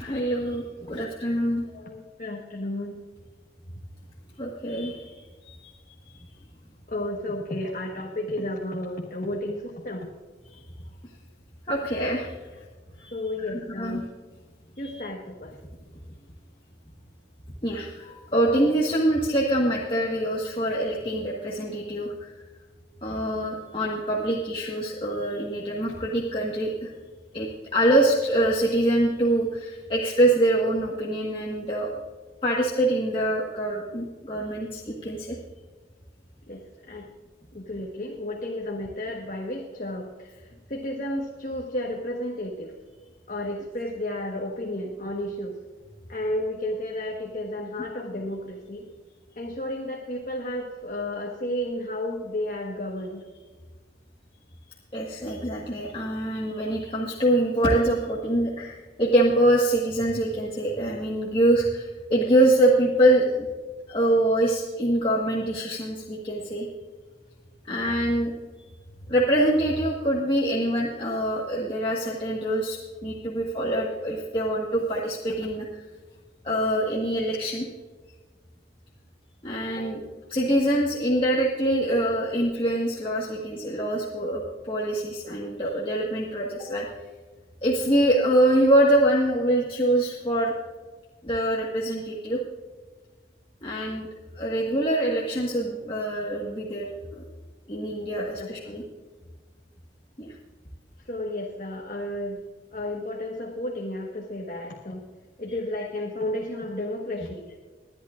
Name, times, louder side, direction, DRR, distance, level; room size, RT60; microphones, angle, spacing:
voice 1, 0.0-1.6 4.4-5.7 11.7-12.3 13.0-13.1 13.4-14.0 14.8-15.0 17.6-22.3 23.0-26.9 27.3-31.9 32.4-35.4 54.9-63.5 63.9-66.7 67.7-68.3 69.1-75.7 76.4-77.7 79.4-80.0 80.3-86.9 87.6-90.5 91.2-92.4 93.6-94.1 94.3-96.9 97.2-97.3 97.7-98.8 100.2-100.3, right 1 dB, 30° left, -3 dB, 1.5 m, -24 dB
voice 2, 1.7-2.9 6.9-10.1 13.1-14.0 14.8-15.5 36.5-36.6 36.9-37.0 37.5-40.3 40.7-42.7 43.3-45.6 46.1-48.8 49.4-53.2 67.7-67.8 98.1-98.8 101.1-102.4 102.7-105.0 105.4-107.4, left 1 dB, 45° left, 0 dB, 1.3 m, -32 dB
21.5 x 11.0 x 2.5 m, 1.4 s
head